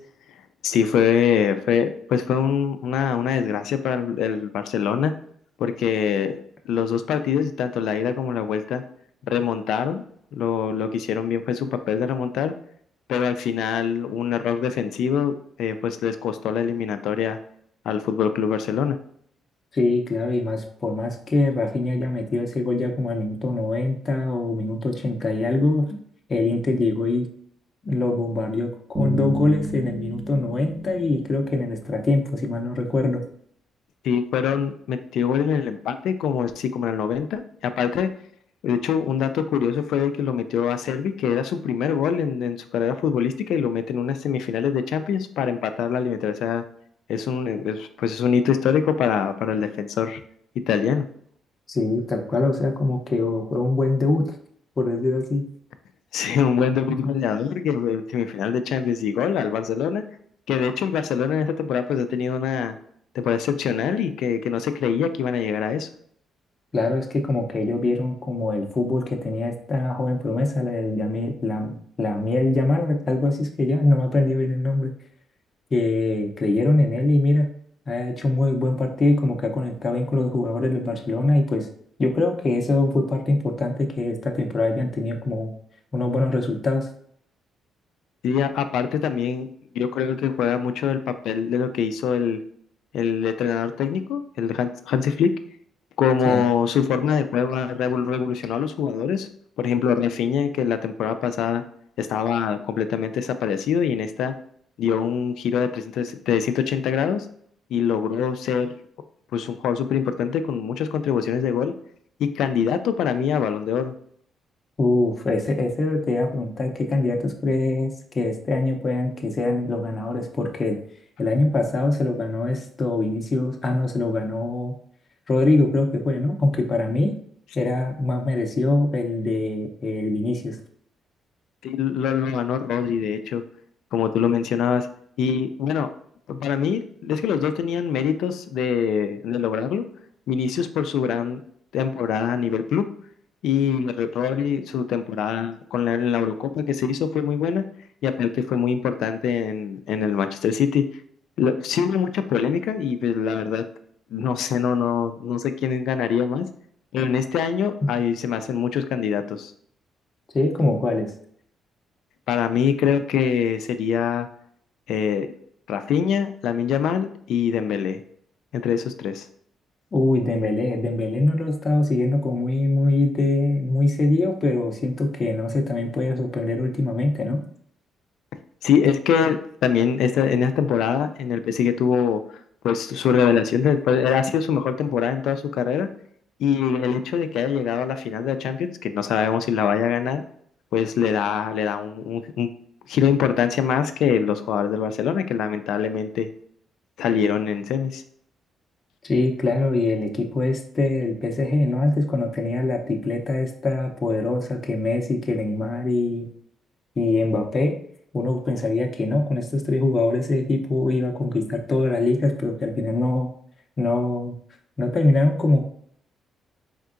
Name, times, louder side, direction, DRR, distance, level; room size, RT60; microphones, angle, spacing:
voice 1, 0.6-5.1 5.6-6.4 6.7-8.8 9.3-10.0 10.3-12.5 13.1-17.4 17.9-19.0 34.0-38.1 38.6-46.6 47.1-50.2 50.7-51.1 56.1-60.0 60.5-62.8 63.1-65.9 88.2-89.5 89.7-91.0 91.2-92.4 92.9-95.3 96.0-99.3 99.6-101.6 102.0-104.3 104.8-107.3 107.7-108.7 109.3-111.7 112.2-113.9 131.6-133.4 133.9-134.9 135.2-135.9 136.3-139.8 140.3-141.4 141.7-142.8 143.4-147.6 148.0-150.8 151.4-153.6 154.1-156.5 156.9-159.5 162.3-164.3 164.9-165.3 165.7-168.0 168.5-169.3 178.6-182.2 182.6-185.9 186.4-190.2 190.7-192.5 192.9-196.3 197.0-198.0, left 7 dB, 80° left, 10 dB, 0.4 m, -24 dB
voice 2, 19.7-26.0 26.3-27.3 27.8-33.2 51.7-54.3 54.8-55.4 66.7-74.9 75.7-77.5 77.9-81.7 82.0-85.5 85.9-86.9 96.2-96.5 114.8-120.8 121.2-124.7 125.3-127.2 127.5-130.6 157.8-157.9 160.3-161.1 169.9-177.4 199.0-206.3 207.0-207.8 208.1-213.3 213.8-214.3 214.8-215.6, left 2 dB, 40° left, 3 dB, 0.6 m, -23 dB
sound 1, 28.9-32.0, right 1 dB, 30° right, 1.2 m, -31 dB
4.4 x 3.5 x 2.5 m, 0.64 s
cardioid pair, 90°, 0 cm